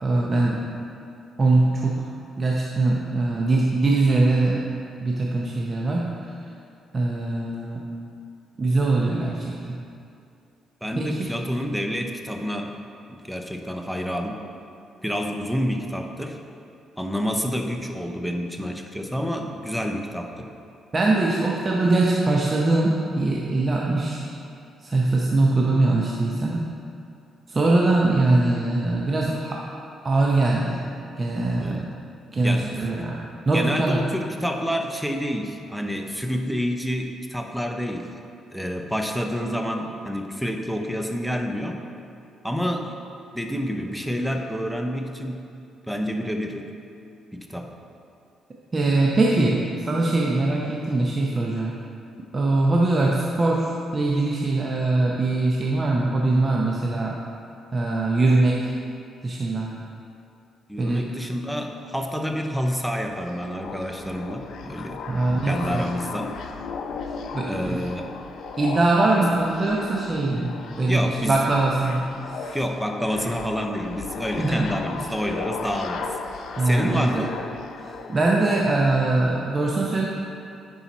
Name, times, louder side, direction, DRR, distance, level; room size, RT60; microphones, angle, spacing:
voice 1, 0.0-0.7 1.4-2.1 2.4-4.7 5.0-6.3 6.9-7.8 8.6-9.8 10.9-11.3 20.9-24.2 24.8-26.8 27.5-29.7 30.0-30.9 31.2-31.9 32.3-34.0 48.7-51.8 52.3-57.2 57.7-58.7 59.2-59.8 60.8-61.1 65.1-65.9 67.3-67.8 68.6-72.6 74.4-74.8 76.6-77.3 77.8-80.1, right 2 dB, 30° right, -2 dB, 0.7 m, -22 dB
voice 2, 10.8-12.8 13.1-14.4 15.0-16.4 17.0-20.5 31.6-31.9 32.4-32.7 33.5-38.1 38.5-41.8 42.4-43.0 43.3-45.5 45.9-46.7 47.3-47.7 60.7-65.0 65.5-66.4 67.4-68.1 70.9-71.4 72.5-76.1 76.6-77.3, equal, ahead, 4 dB, 0.7 m, -28 dB
sound 1, 62.9-78.2, left 5 dB, 70° left, 0.5 m, -36 dB
9.0 x 5.6 x 4.2 m, 2.6 s
cardioid pair, 90°, 0 cm